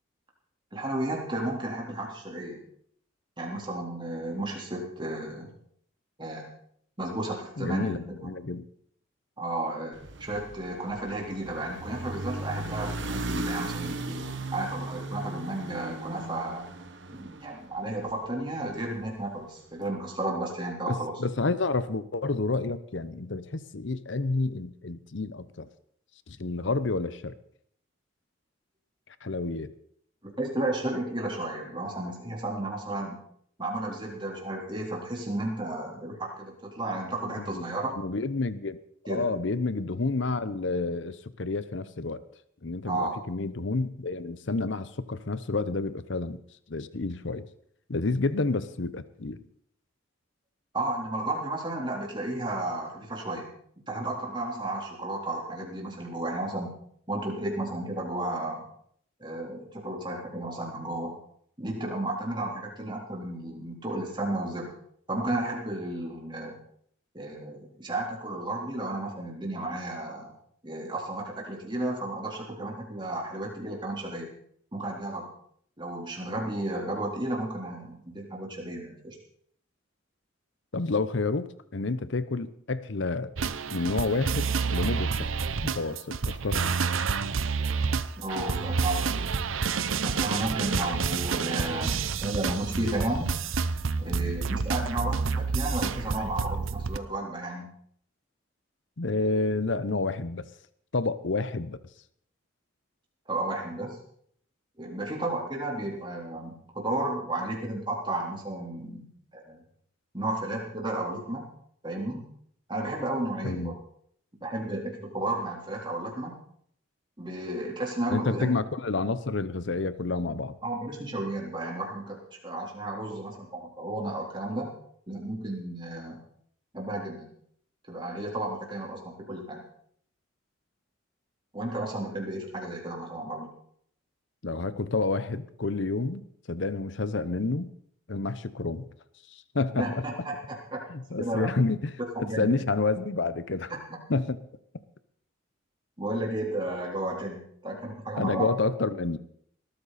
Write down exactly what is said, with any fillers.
الحلويات ممكن أحب الحاجات الشرقية. يعني مثلا آه، رموش الست، آه، آه، بسبوسة جميلة زمان. جميلة جدا. اه آه، شوية آه، كنافة اللي هي الجديدة بقى. يعني الكنافة بالذات أحبها الجديدة. يعني مثلا عارف الكنافة بالمانجا، كنافة يعني عليها إضافات تانية غير إن هي كنافة بس، غير المكسرات بس يعني كده بس بس وخلاص. عايز أعرف برضه رأيك، يعني أنت بتحس إيه أنهي ال- التقيل أكتر، الغربي ولا الشرقي؟ حلويات. بتحس تلاقي الشرق تقيلة شوية، يبقى مثلا هي سمنة مثلا معمولة بزبدة مش عارف إيه، فتحس إن أنت روحك كده بتطلع، يعني بتاخد حتة إنه صغيرة بيدمج اه كده. بيدمج الدهون مع ال- السكريات في نفس الوقت، ان انت بيبقى فيه اه كميه دهون جايه من السمنه مع السكر في نفس الوقت، ده بيبقى فعلا تقيل شويه، لذيذ جدا بس بيبقى تقيل. اه انما الغربي مثلا لا، بتلاقيها خفيفه شويه، بتعتمد اكتر بقى مثلا على الشوكولاته والحاجات دي مثلا اللي جواها. يعني مثلا مولتو كيك مثلا كده جواها آه، شوكولاته سايحه كده مثلا من جوه، دي بتبقى معتمده على حاجات تانية اكتر من من تقل السمنه والزبده. فممكن انا احب ال- آه، ساعات اكل الغربي لو انا مثلا الدنيا معايا آه، اصلا واكل اكله تقيله، فما اقدرش اكل كمان اكله حلويات تقيله كمان شرقيه، ممكن اديها غربي. لو مش متغدي غدوه تقيله ممكن اديها حلويات شرقيه قشطه. طب لو خيروك ان انت تاكل اكله من نوع واحد لمده شهر متواصل، تختار ايه؟ اوه سؤال صعب. بس انا ممكن لو آه، حاجه بموت فيها يعني، آه، مش قاعد نوع واحد من الاكل يعني، ولا كذا نوع مع بعض في نفس الوقت وجبه يعني. آه لا، نوع واحد بس، طبق واحد بس. طبق واحد بس. يبقى في طبق كده بيبقى خضار وعليه كده متقطع مثلا نوع فراخ كده او لحمه، فاهمني؟ انا بحب قوي النوعيه دي تمام. برضه. بحب فكره الخضار مع الفراخ او اللحمه، بتحس انها انت وجبه بتجمع غذائيه. كل العناصر الغذائيه كلها مع بعض. اه مش نشويات بقى، يعني واحد ممكن مش- عشان رز مثلا او مكرونه او الكلام ده، لا ممكن آه، بحبها جدا. تبقى هي طبعا متكامل اصلا في كل حاجه. وانت مثلا بتحب ايه في حاجه زي كده مثلا برضه؟ لو هاكل طبق واحد كل يوم صدقني مش هزهق منه، المحشي كرنب. بس بس كده يعني ما تفهم تسألنيش جامد. عن وزني بعد كده. بقول لك ايه، انت جوعتني، تعالى ناكل حاجه مع انا جوعت بعض. اكتر منه.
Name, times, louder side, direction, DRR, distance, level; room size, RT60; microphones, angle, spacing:
voice 1, 0.7-2.6 3.4-5.5 6.2-6.5 7.0-8.3 9.4-14.2 14.5-16.6 17.1-21.1 30.2-33.2 33.6-37.9 39.1-39.2 42.8-43.2 50.7-53.5 53.9-56.7 57.1-58.6 59.2-61.1 61.6-64.7 65.1-66.6 67.1-70.3 70.6-74.3 74.7-75.3 75.8-79.2 88.2-89.3 90.0-93.3 94.0-97.7 103.3-104.0 104.8-109.1 109.3-109.6 110.1-111.4 111.8-112.2 112.7-113.7 114.4-116.3 117.2-118.5 120.6-124.7 125.1-126.2 126.7-127.3 127.9-129.6 131.5-133.5 139.7-139.9 140.2-140.8 141.2-141.5 142.2-142.5 146.0-148.5, right 1 dB, 25° right, -1 dB, 3.7 m, -33 dB
voice 2, 7.6-8.7 20.9-25.7 26.3-27.3 29.2-29.7 37.3-38.8 39.1-42.2 42.6-46.4 46.7-47.5 47.9-49.4 80.7-83.3 83.7-85.3 85.6-86.8 99.0-100.5 100.9-101.8 113.4-113.7 118.1-120.6 134.4-137.7 138.1-138.9 139.3-140.0 140.9-143.7 144.1-144.4 148.2-149.2, left 3 dB, 65° left, 15 dB, 0.8 m, -29 dB
sound 1, 9.9-18.3, right 2 dB, 65° right, 1.4 m, -37 dB
Metal Hop Loop, 83.4-97.0, right 5 dB, 80° right, 0.7 m, -29 dB
19.5 x 13.5 x 4.2 m, 0.65 s
head